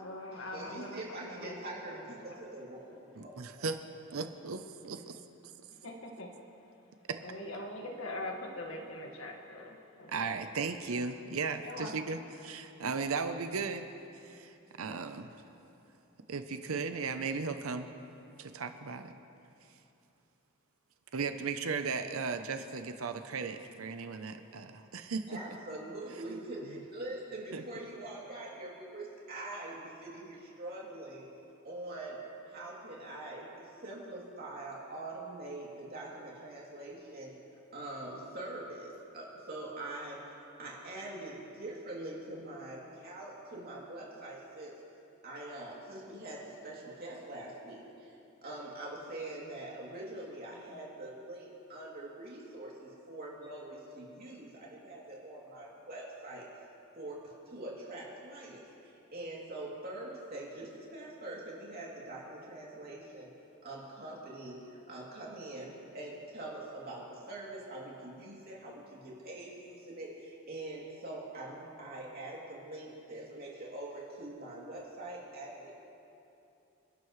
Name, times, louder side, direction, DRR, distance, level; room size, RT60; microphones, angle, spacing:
voice 1, 0.0-1.6 1.8-2.3 5.8-6.3 7.2-10.2 11.6-12.1, left 1 dB, 70° left, 1 dB, 1.8 m, -42 dB
voice 2, 0.5-3.7 25.3-31.2 31.6-32.2 32.5-37.3 37.7-44.7 45.2-48.1 48.4-56.5 56.9-63.3 63.6-75.7, right 2 dB, 45° right, -4 dB, 3.0 m, -44 dB
voice 3, 3.1-3.8 4.1-5.2 7.1-7.2 10.1-13.9 14.2-15.3 16.3-17.9 18.4-19.1 21.1-25.3 26.3-26.4 27.5-27.6, right 4 dB, 80° right, 8 dB, 0.7 m, -36 dB
27.5 x 11.0 x 3.2 m, 2.8 s
head